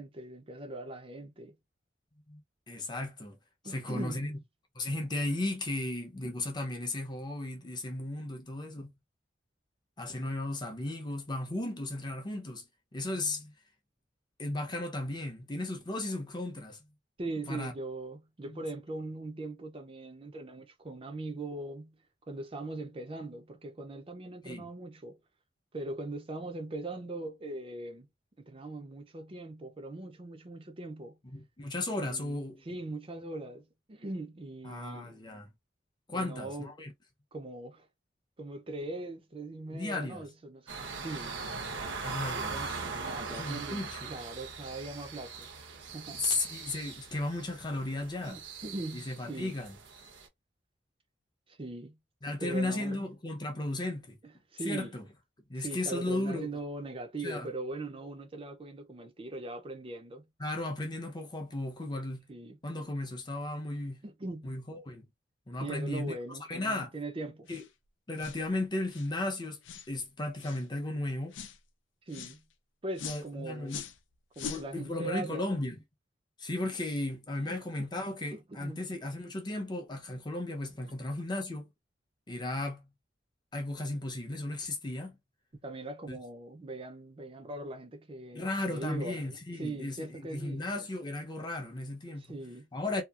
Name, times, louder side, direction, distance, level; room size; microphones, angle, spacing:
voice 1, 0.0-1.6 3.6-4.3 6.2-6.4 17.2-22.0 22.3-25.2 25.7-28.1 28.4-31.2 31.9-35.2 36.1-36.7 37.3-37.9 38.4-40.7 41.0-41.4 42.3-45.5 45.9-46.3 48.2-49.5 51.5-52.0 52.4-53.1 54.2-54.9 55.6-60.3 62.3-62.6 64.0-64.6 65.6-67.5 72.1-72.5 72.8-73.8 74.4-75.5 77.4-78.9 85.5-89.2 89.6-90.7 92.2-92.7, right 2 dB, 30° right, 0.5 m, -41 dB
voice 2, 2.7-3.4 3.6-4.4 4.7-8.9 10.0-12.6 12.9-13.5 14.4-16.8 17.5-17.7 18.5-18.6 24.4-24.7 31.2-32.6 34.6-35.5 36.1-36.9 39.7-40.3 42.0-42.6 43.3-44.1 46.1-48.4 48.9-49.8 52.2-54.2 54.6-55.0 55.5-56.5 57.2-57.5 60.4-62.3 62.6-64.0 64.4-65.1 65.5-66.1 66.5-66.9 67.5-67.6 68.1-69.6 69.9-71.4 73.0-73.8 74.5-75.8 76.4-81.7 82.3-82.8 83.5-85.2 86.1-86.2 88.3-92.4 92.7-93.0, left 2 dB, 25° left, 0.7 m, -35 dB
sound 1, 40.7-50.3, right 4 dB, 80° right, 0.8 m, -40 dB
sound 2, 67.5-67.7 68.2-68.4 68.9-69.1 69.6-69.9 70.4-70.7 71.3-71.6 72.1-72.4 73.0-73.2 73.7-74.0 74.3-74.7, left 7 dB, 85° left, 0.5 m, -42 dB
2.8 x 2.4 x 2.4 m
head